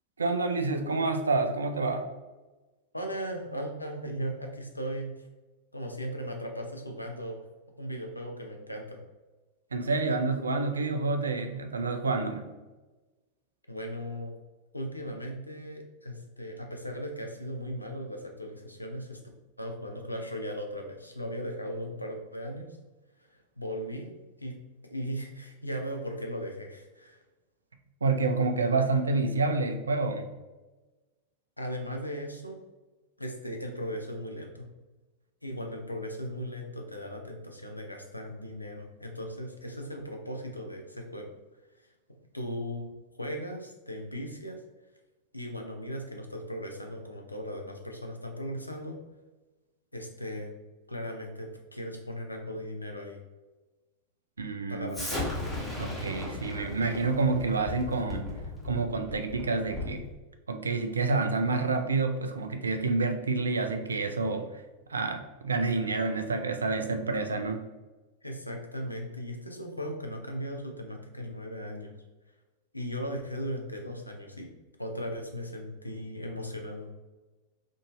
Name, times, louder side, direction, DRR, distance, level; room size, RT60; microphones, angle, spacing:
voice 1, 0.2-2.1 9.7-12.5 28.0-30.3 54.4-55.0 55.8-58.3 58.6-60.1 60.5-64.5 64.9-67.6, right 3 dB, 75° right, 7 dB, 0.3 m, -28 dB
voice 2, 2.9-5.1 5.7-7.4 7.8-9.0 13.7-14.3 14.7-19.2 19.6-22.7 23.3-24.1 24.4-24.5 24.8-27.2 31.6-32.6 33.2-34.7 35.4-41.3 42.3-44.6 45.3-49.0 49.9-50.5 50.9-53.2 54.7-55.3 68.2-71.9 72.7-74.5 74.8-76.9, equal, 85° left, 3 dB, 0.5 m, -37 dB
Explosion, 54.9-60.0, left 2 dB, 5° left, 1.1 m, -36 dB
3.7 x 2.6 x 2.4 m, 1.2 s
figure-of-eight pair, 90°, 0 cm